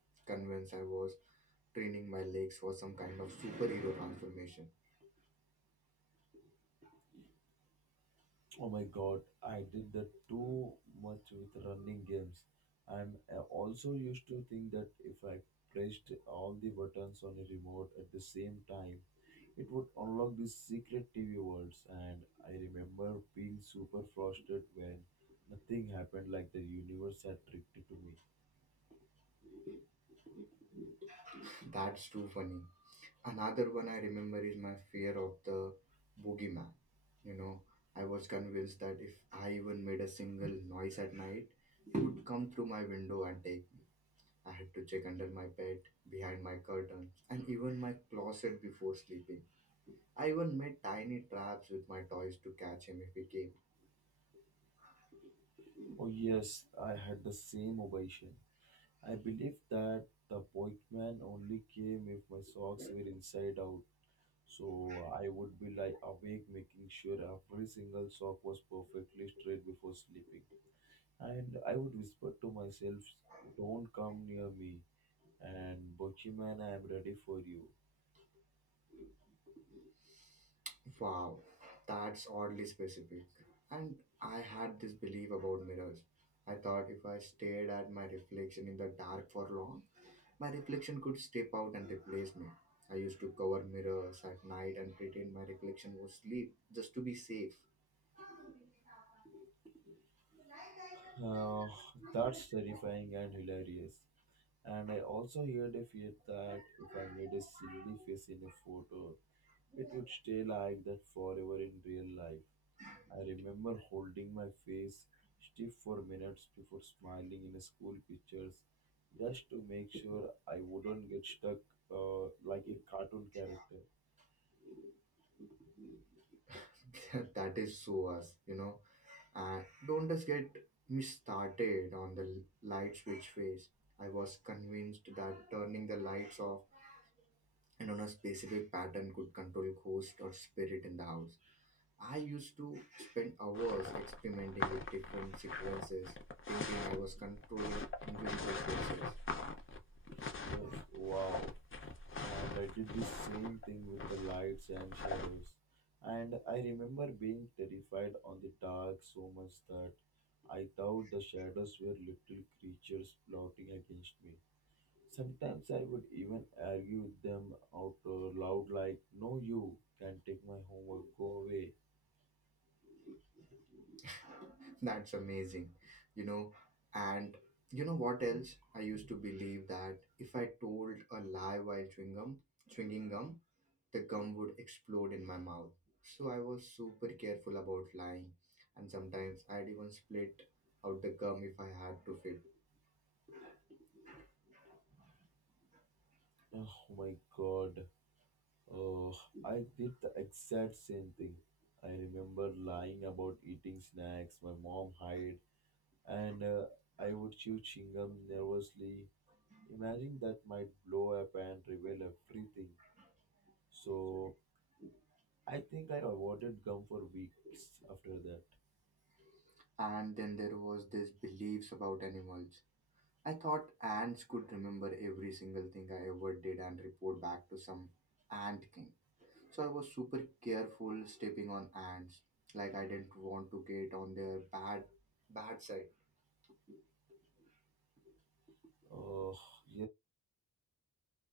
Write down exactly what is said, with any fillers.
convinced I was training my legs for some kind of superhero transformation. Oh my god, I did that too much with running games. And I also used to think that if I pressed all the buttons on a remote at the same time, it would unlock these secret T V worlds. And I remember being super frustrated when nothing happened, like the universe had tricked it to me. That's too funny. Another one I remember is my fear of the boogeyman. You know, I was convinced that if I even made a single noise at night, he would come through my window and take me. I had to check under my bed, behind my curtains, and even my closet before sleeping. I even made tiny traps with my toys to catch him if he came. Oh, yes, I had the same ovation. I believed that the postman only came if my socks were inside out. So I would be like awake, making sure every single sock was perfectly straight before sleeping. And I would whisper to myself, "Don't come near me." And Bochiman, I am ready for you. Wow, that's oddly specific. And I had this belief about mirrors. I thought if I stared at my reflection in the dark for long, my reflection could step out and replace me. I used to cover mirrors at night and pretend my reflection was asleep just to be safe. Uh, that's terrifying and hilarious. And I also heard a fear that if I made a silly face in a photo, it would stay like that forever in real life. I remember holding my face stiff for minutes before smiling in school pictures just to make sure I wouldn't get stuck uh, like a cartoon character. That is so us, you know. And don't just get me started on the light switch phase. I was convinced that turning the lights off and on a specific pattern could control ghost or spirit in the house. I used to spend hours experimenting with different sequences, thinking I was controlling invisible forces. Yes, wow. And I did the same thing with the lights and shadows. And I remember being terrified on the dark so much that I thought the shadows were little creatures plotting against me. Sometimes I would even argue with them out uh, loud, like, "No, you can take my homework, go away." That's amazing, you know. And you know what else? I used to believe that if I told a lie while chewing gum, chewing gum, the gum would explode in my mouth. So I was super careful about lying, and sometimes I'd even split out the gum if I had to fit. Oh my god. Oh, I did the exact same thing. I remember lying about eating snacks my mom hid, and uh, I would chew chewing nervously, imagining that might blow up and reveal everything. So I think I avoided gum for weeks after that. And then there was this beliefs about animals. I thought ants could remember every single thing I ever did and report back to some ant king. So I was super careful stepping on ants, like I didn't want to get on their bad bad side. Oh, yes,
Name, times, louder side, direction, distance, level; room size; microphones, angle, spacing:
voice 1, 0.3-1.2 1.7-4.7 5.0-5.1 6.8-7.3 8.5-8.6 9.4-9.5 10.4-10.6 19.3-19.5 27.9-28.0 28.9-29.0 29.4-29.8 30.1-35.8 36.2-36.7 37.2-37.6 37.9-41.5 41.9-43.8 44.4-45.8 46.1-49.5 49.9-53.5 54.3-54.4 54.8-55.3 55.7-56.1 62.8-62.9 64.9-65.0 70.5-70.6 73.3-73.6 78.1-78.2 78.9-79.1 79.5-86.0 86.5-97.6 98.1-99.5 99.8-99.9 100.3-101.7 102.0-102.4 102.7-102.8 104.9-105.0 106.4-108.1 109.7-110.0 112.8-113.0 119.2-119.3 120.1-120.2 120.8-120.9 122.6-122.8 123.5-123.6 124.6-125.0 125.4-125.5 125.8-133.7 134.0-137.1 137.8-141.6 142.0-146.2 146.5-149.2 150.1-150.8 151.1-151.3 165.0-165.1 170.9-171.1 172.8-182.4 182.7-183.4 183.9-185.7 186.0-188.3 188.8-190.3 190.8-192.5 193.3-193.6 193.9-195.1 199.3-199.5 201.2-201.3 209.5-209.8 212.8-213.1 213.9-214.0 214.8-215.0 217.5-217.9 219.8-222.6 223.2-227.9 228.3-228.9 229.2-232.2 232.5-235.0 235.3-235.9 236.7-236.8 237.1-237.2 238.0-238.2 238.9-239.1, right 2 dB, 20° right, 0.9 m, -43 dB
voice 2, 8.5-12.3 12.9-15.4 15.7-19.0 19.3-25.0 25.5-27.6 27.9-28.2 56.0-58.4 58.6-60.0 60.3-63.8 64.5-70.4 70.8-73.1 73.4-74.8 75.4-77.7 100.9-104.0 104.6-109.1 109.5-112.4 113.1-115.0 115.6-116.5 116.7-118.5 119.2-121.6 121.9-123.8 150.4-151.5 152.2-155.5 156.0-159.9 160.5-164.4 165.1-171.7 196.5-197.8 198.7-201.4 201.8-205.4 206.0-206.7 207.0-209.0 209.7-212.7 213.7-214.3 215.5-218.4 238.9-239.9, right 5 dB, 75° right, 0.8 m, -43 dB
sound 1, 143.5-155.4, left 3 dB, 35° left, 0.5 m, -43 dB
2.4 x 2.3 x 2.3 m
wide cardioid pair, 130°, 38 cm